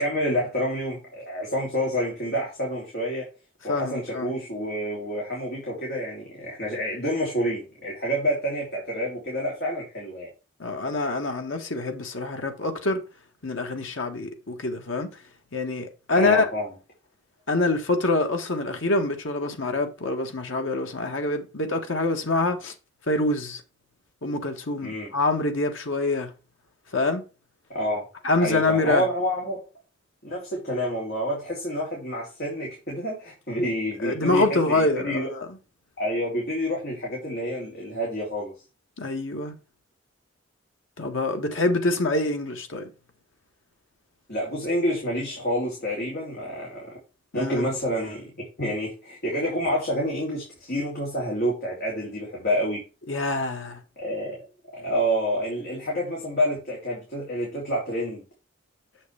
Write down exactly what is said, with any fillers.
كامل الاحترام ليهم. عصام صاصا يمكن ده احسنهم شويه، وحسن فاهمك اه. شاكوش و- وحمو بيكا وكده، يعني احنا شا- دول مشهورين. الحاجات بقى التانية بتاعت الراب وكده لا فعلا حلوه يعني. اه انا انا عن نفسي بحب الصراحه الراب اكتر من الاغاني الشعبي وكده، فاهم؟ يعني اه انا فاهم. انا الفتره اصلا الاخيره ما بقتش ولا بسمع راب ولا بسمع شعبي ولا بسمع اي حاجه، بقيت بقيت اكتر حاجه بسمعها فيروز، ام كلثوم، امم. عمرو دياب شويه، فاهم؟ اه حمزه ايوه فاهم. هو نمره. هو هو نفس الكلام والله. هو تحس ان واحد مع السن كده بي- بيبتدي دماغه يحب، بتتغير يبتدي يروح. اه. ايوه بيبتدي يروح للحاجات اللي هي ال- الهاديه خالص. ايوه. طب بتحب تسمع ايه انجلش طيب؟ لا بص، انجلش ماليش خالص تقريبا. ما ممكن اه. مثلا يعني يكاد يكون ما اعرفش اغاني انجلش كتير. ممكن مثلا هلو بتاعت ادل دي بحبها قوي. ياه. اه. آه، ال- الحاجات مثلا بقى اللي بت- كانت بت- اللي بتطلع ترند.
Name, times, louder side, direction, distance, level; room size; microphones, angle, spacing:
voice 1, 0.0-3.2 3.6-10.3 16.1-16.7 24.8-25.1 27.7-28.0 28.4-29.6 30.2-35.3 36.0-38.5 44.3-46.8 47.3-52.8 54.0-54.3 54.7-58.2, equal, 55° left, 3.3 m, -28 dB
voice 2, 3.7-4.3 10.6-13.0 13.4-15.1 15.5-16.5 17.5-22.7 23.1-23.6 24.2-26.3 26.9-27.2 28.2-29.1 34.0-35.6 39.0-39.6 41.0-42.8 47.3-47.7 53.1-53.8, left 2 dB, 85° left, 1.6 m, -25 dB
7.5 x 6.3 x 3.4 m
head